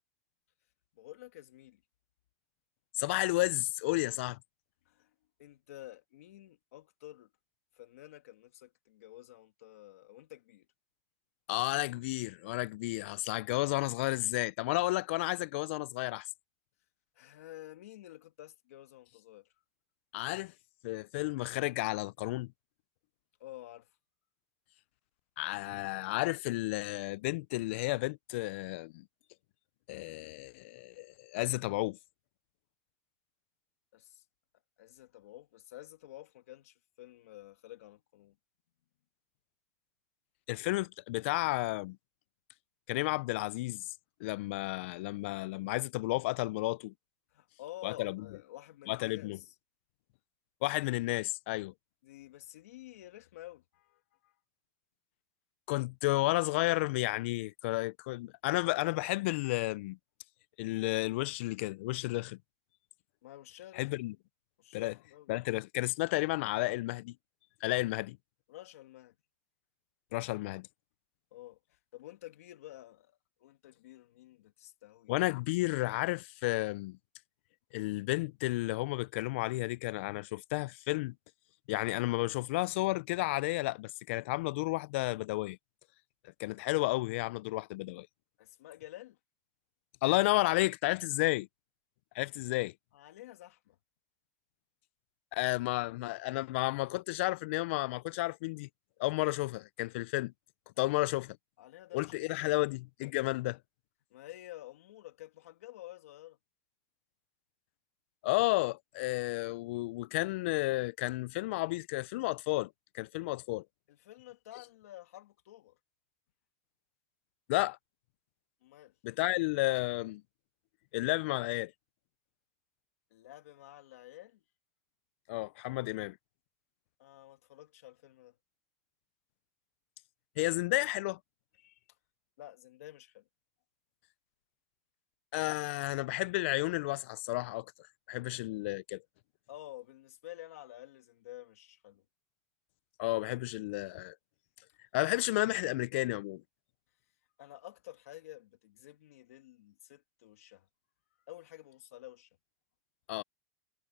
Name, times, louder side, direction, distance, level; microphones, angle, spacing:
voice 1, 0.9-1.8 4.9-5.1 5.4-7.3 7.7-10.7 17.2-19.5 23.4-23.9 33.9-34.2 34.8-38.4 47.3-49.5 52.0-54.3 63.2-63.9 64.6-65.3 68.5-69.2 71.3-75.1 88.4-89.2 92.9-93.8 101.6-102.7 104.1-106.4 113.9-115.8 118.6-119.0 123.1-124.4 127.0-128.4 132.4-133.2 138.2-138.5 139.5-142.0 147.4-150.7 151.3-152.3, left 15 dB, 80° left, 2.0 m, -50 dB
voice 2, 2.9-4.4 11.5-16.3 20.1-20.5 20.8-22.5 25.4-29.1 29.9-32.0 40.5-42.0 42.9-43.9 44.2-46.9 47.8-48.3 48.9-49.4 50.6-51.7 55.7-60.0 60.6-62.4 63.7-64.2 64.7-64.9 65.3-67.2 67.6-68.2 70.1-70.7 75.1-77.0 77.7-81.2 81.7-85.6 86.4-88.1 90.0-91.5 92.1-92.7 95.3-98.7 99.0-100.3 100.8-101.4 101.9-103.6 108.2-113.6 117.5-117.8 119.0-120.2 120.9-121.7 125.3-126.2 130.4-131.2 135.3-137.7 138.1-139.0 143.0-144.2 144.9-146.4 153.1-153.2, left 20 dB, 55° left, 0.3 m, -32 dB
supercardioid pair, 160°, 8 cm